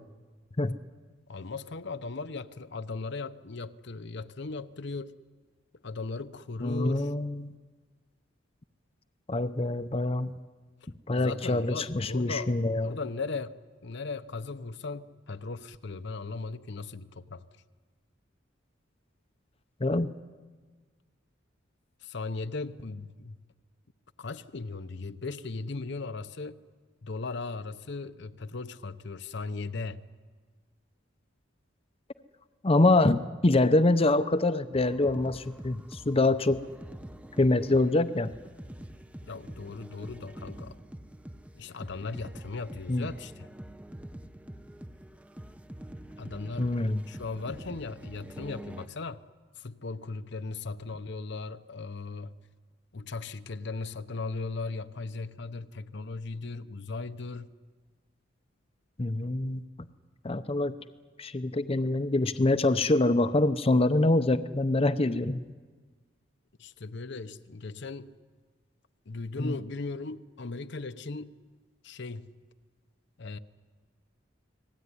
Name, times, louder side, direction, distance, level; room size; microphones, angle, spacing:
voice 1, 1.3-5.1 5.8-7.1 11.1-12.5 12.8-17.4 22.0-23.3 24.2-26.6 27.0-30.0 39.2-40.8 41.5-43.5 46.2-46.7 47.1-49.2 49.6-52.4 52.9-57.5 66.6-68.1 69.1-71.4 71.8-72.3 73.2-73.4, left 3 dB, 60° left, 0.8 m, -37 dB
voice 2, 6.6-7.5 9.3-10.3 11.1-13.0 19.8-20.1 32.6-36.6 37.4-38.3 42.9-43.1 46.6-47.0 59.0-59.6 60.2-60.7 61.2-65.4 69.4-69.5, left 2 dB, 30° left, 0.7 m, -25 dB
sound 1, 34.7-48.9, right 1 dB, 5° right, 0.8 m, -45 dB
29.5 x 20.0 x 9.8 m
head